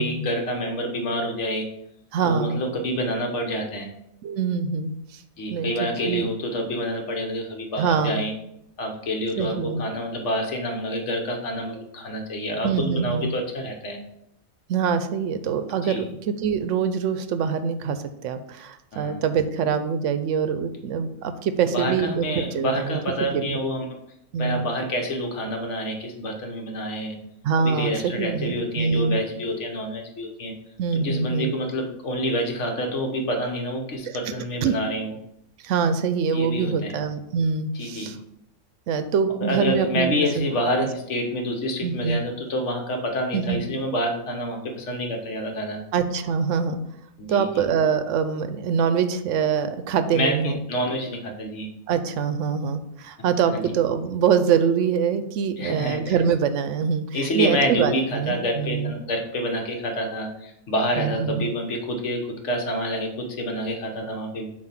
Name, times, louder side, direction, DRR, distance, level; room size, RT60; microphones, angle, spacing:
voice 1, 0.0-1.7 2.2-3.9 5.4-8.3 8.8-14.0 15.8-16.1 18.9-19.2 21.7-23.9 24.4-27.2 27.6-30.5 30.9-35.1 36.3-37.0 37.7-38.1 39.4-45.8 47.2-47.7 50.1-51.7 53.5-53.6 55.6-56.1 57.1-64.5, equal, 65° left, 2 dB, 1.3 m, -28 dB
voice 2, 2.1-2.6 4.2-5.2 5.5-6.3 7.8-8.2 9.4-9.8 12.6-13.3 14.7-22.2 22.5-23.0 23.3-23.6 24.3-24.7 27.4-29.2 30.8-31.5 34.1-34.3 34.6-34.7 35.6-38.1 38.9-40.5 40.8-40.9 41.8-42.2 43.3-43.6 45.9-46.8 47.3-50.6 51.9-58.9 61.0-61.5, right 6 dB, 70° right, 10 dB, 0.9 m, -24 dB
7.3 x 2.7 x 5.7 m, 0.81 s
omnidirectional pair, 1.4 m